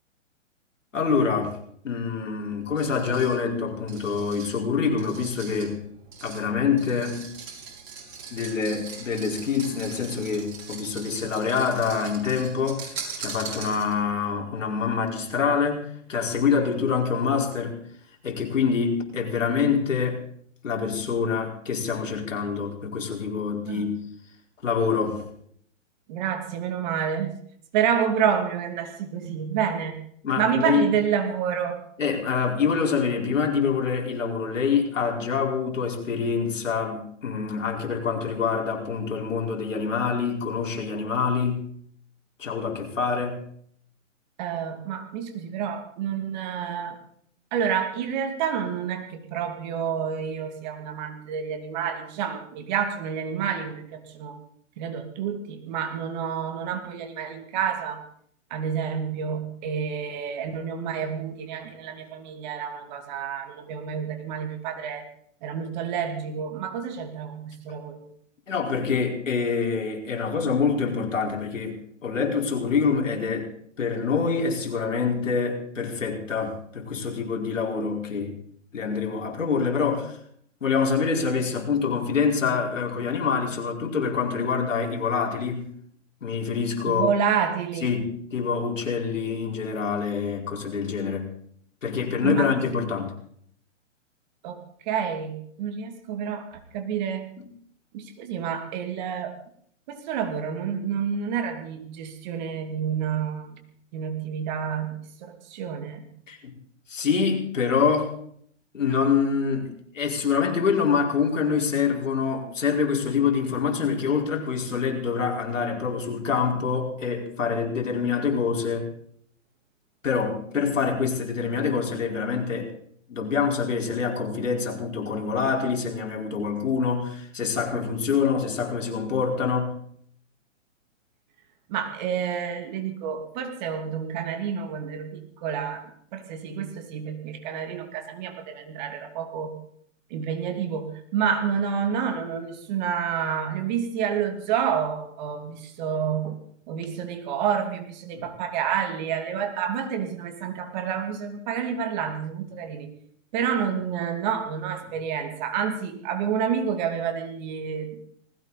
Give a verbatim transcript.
Allora, mh, come sa, già avevo letto appunto il suo curriculum e ho visto che ha veramente delle, delle skills, nel senso che ho visto che si è laureata in tempo, che ha fatto una, una ma- magistrale, che ha seguito addirittura anche un master e che quindi è veramente la persona che stiamo cercando per questo tipo di lavoro. Grazie, meno male. Speravo proprio che andasse così. Bene, Ma ma mi parli lei, del lavoro? eh, eh, io volevo sapere, prima di proporre il lavoro, lei ha già avuto esperienza, mh, anche per quanto riguarda appunto il mondo degli animali, conosce gli animali, ci ha avuto a che fare? Eh, ma mi scusi, però non... eh, Allora, in realtà non non è che proprio io sia un amante degli animali, diciamo, mi piacciono gli animali, mi piacciono, credo a tutti, ma non ho, non amo gli animali in casa, ad esempio, e, e non ne ho mai avuti, neanche nella mia famiglia era una cosa, non abbiamo mai avuto animali, mio padre era molto allergico, ma cosa c'entra con questo lavoro? No, perché è, è una cosa molto importante, perché ho letto il suo curriculum ed è per noi è sicuramente perfetta per questo tipo di lavoro che le andremo a proporle, però vogliamo sapere se avesse appunto confidenza eh, con gli animali, soprattutto per quanto riguarda i volatili, mi I riferisco, volatili, sì, tipo uccelli in generale, cose del genere, perché per noi è ma veramente importante. ok, non riesco però a capire. Mi scusi, ma il- questo lavoro non, non- non era di gestione di una, di un'attività di ristorazione? Sì, però non è sicuramente quello, ma comunque a noi servono, serve questo tipo di informazioni perché oltre a questo lei dovrà andare proprio sul campo e fare determinate cose, però per fare queste determinate cose lei veramente dobbiamo sapere se lei ha confidenza appunto con i volatili, se ne ha mai avuto qualcuno, se sa come funzionano, se sa come si comportano. Ma eh, le dico, forse ho avuto un canarino quando ero piccola, forse sì, questo sì, perché il canarino a casa mia poteva entrare, era poco impegnativo, ma non ho, no, non ho nessuna... Li ho visti allo zoo, ho visto, ho visto dei corvi, ho visto dei pappagalli, alle vo- a volte mi sono messa anche a parlare, ho visto dei pappagalli parlanti, sono molto carini. Però non, no, non ho esperienza, anzi avevo un amico che aveva degli,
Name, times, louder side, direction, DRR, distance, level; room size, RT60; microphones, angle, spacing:
voice 1, 0.9-1.6 1.8-5.8 6.2-7.3 8.3-12.9 13.2-17.8 18.2-20.2 20.6-24.0 24.6-25.3 30.2-30.9 32.0-41.7 42.4-43.4 68.5-73.5 73.8-78.4 78.7-80.2 80.6-85.7 86.2-87.2 87.8-91.3 91.8-93.1 97.4-97.5 106.3-106.5 106.9-108.1 108.7-118.9 120.0-122.7 123.1-129.7 148.2-148.3, left 6 dB, 75° left, 1 dB, 5.0 m, -26 dB
sound 1, 2.8-14.1, right 5 dB, 55° right, 7.2 m, -41 dB
voice 2, 26.1-27.3 27.7-30.0 30.4-31.8 44.4-47.0 47.5-54.4 54.8-58.0 58.5-65.0 65.4-68.1 86.9-87.9 92.2-92.5 94.4-96.5 96.7-97.2 97.9-99.4 99.9-103.6 103.9-106.0 131.7-139.5 140.1-146.4 146.7-152.9 153.3-158.0, right 8 dB, 35° right, 5 dB, 2.8 m, -29 dB
19.5 x 16.5 x 4.2 m, 0.63 s
hypercardioid pair, 145°, 38 cm